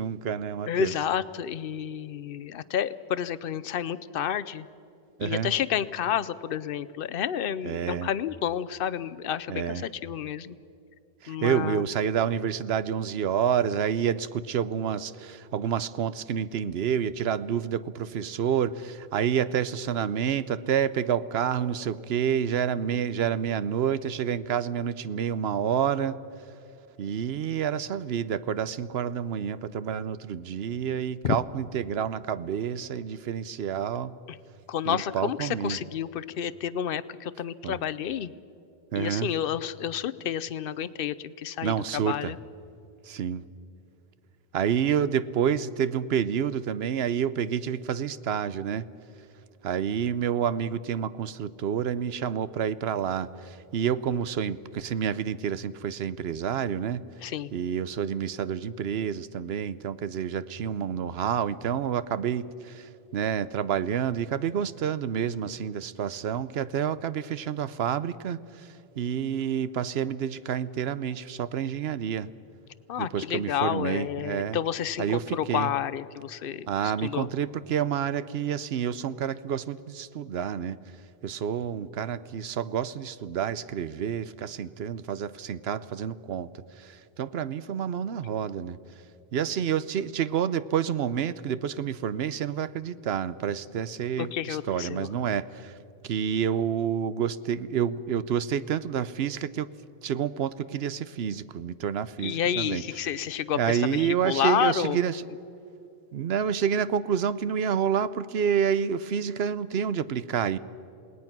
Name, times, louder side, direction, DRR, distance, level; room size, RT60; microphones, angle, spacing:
voice 1, 0.0-0.9 5.2-5.5 7.6-8.1 9.5-9.8 11.2-26.2 27.0-34.1 34.9-35.8 37.6-37.8 38.9-39.3 41.6-42.3 43.0-43.4 44.5-48.9 49.6-57.0 57.5-72.3 73.0-74.6 75.0-75.7 76.7-80.8 81.2-88.8 89.3-95.8 96.0-99.7 100.0-102.8 103.5-105.2 106.1-110.6, right 8 dB, 75° right, 16 dB, 0.9 m, -29 dB
voice 2, 0.7-4.7 5.2-10.6 11.3-11.8 31.2-31.4 34.3-34.4 34.7-38.3 39.0-42.4 57.2-57.5 72.9-77.3 94.2-95.1 102.2-105.0, left 9 dB, 60° left, 16 dB, 0.8 m, -30 dB
28.0 x 19.0 x 6.0 m, 2.6 s
omnidirectional pair, 1.1 m